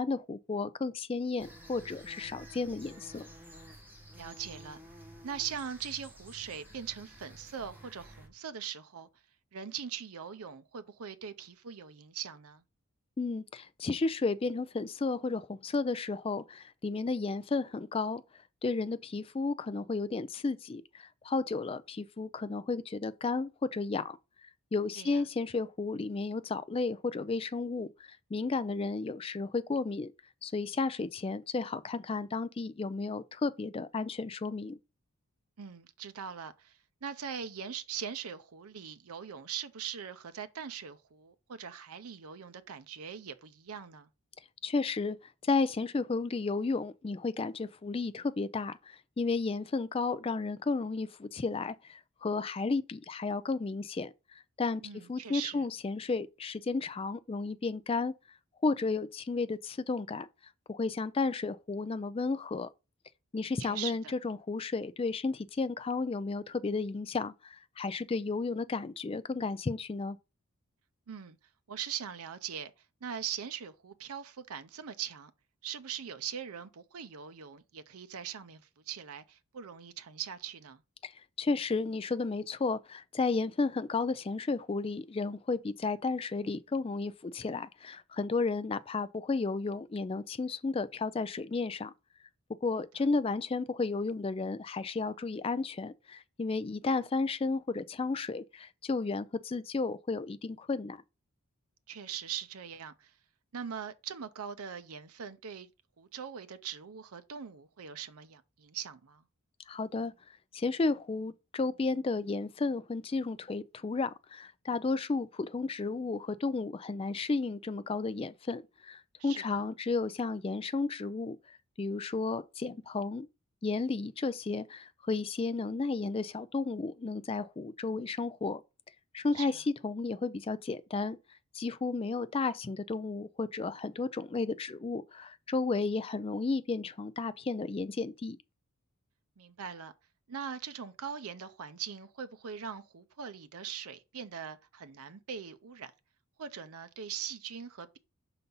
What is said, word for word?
般的琥珀更鲜艳或者是少见的颜色。了解了。那像这些湖水变成粉色或者红色的时候，人进去游泳会不会对皮肤有影响呢？嗯，其实水变成粉色或者红色的时候，里面的盐分很高，对人的皮肤可能会有点刺激，泡久了皮肤可能会觉得干或者痒。有些这样，咸水湖里面有藻类或者微生物，敏感的人有时会过敏，所以下水前最好看看当地有没有特别的安全说明。嗯，知道了。那在盐水咸水湖里游泳，是不是和在淡水湖或者海里游泳的感觉也不一样呢？确实，在咸水湖里游泳，你会感觉浮力特别大，因为盐分高，让人更容易浮起来，和海里比还要更明显。但皮嗯，肤接触确实。咸水时间长，容易变干，或者有轻微的刺痛感，不会像淡水湖那么温和。你是想问这确实的。种湖水对身体健康有没有特别的影响，还是对游泳的感觉更感兴趣呢？嗯，我是想了解，那咸水湖漂浮感这么强，是不是有些人不会游泳，也可以在上面浮起来，不容易沉下去呢？确实，你说的没错，在盐分很高的咸水湖里，人会比在淡水里更容易浮起来。很多人哪怕不会游泳，也能轻松地漂在水面上。不过，真的完全不会游泳的人，还是要注意安全，因为一旦翻身或者呛水，救援和自救会有一定困难。确实是这样。那么，这么高的盐分对湖周围的植物和动物会有什么影影响吗？好的，咸水湖周边的盐分会进入土土壤，大多数普通植物和动物很难适应这么高的盐分。通是的。常只有像盐生植物，比如说碱蓬、盐梨这些，和一些能耐盐的小动物能在湖周围生活。生态是。系统也会比较简单，几乎没有大型的动物或者很多种类的植物，周围也很容易变成大片的盐碱地。明白了。那这种高盐的环境会不会让湖泊里的水变得很难被污染，或者呢，对细菌和病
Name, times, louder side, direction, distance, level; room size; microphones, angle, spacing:
voice 1, 0.0-3.3 13.2-30.1 30.4-34.8 44.6-58.1 58.6-60.3 60.7-62.7 63.3-70.2 81.0-91.9 92.6-101.0 109.7-110.1 110.5-123.3 123.6-128.6 129.1-131.2 131.5-138.4, left 3 dB, 25° left, 0.3 m, -33 dB
sound 1, 1.4-8.3, right 1 dB, 10° right, 1.1 m, -52 dB
voice 2, 4.1-4.8 5.2-9.1 9.5-12.6 25.0-25.2 35.6-44.1 54.8-55.7 63.6-64.1 71.1-71.4 71.7-72.7 73.0-75.3 75.6-80.8 101.9-103.1 103.5-105.7 106.0-109.2 119.2-119.6 129.3-129.6 139.4-139.9 140.3-145.9 146.4-148.0, right 8 dB, 80° right, 0.6 m, -41 dB
5.7 x 3.9 x 5.4 m
head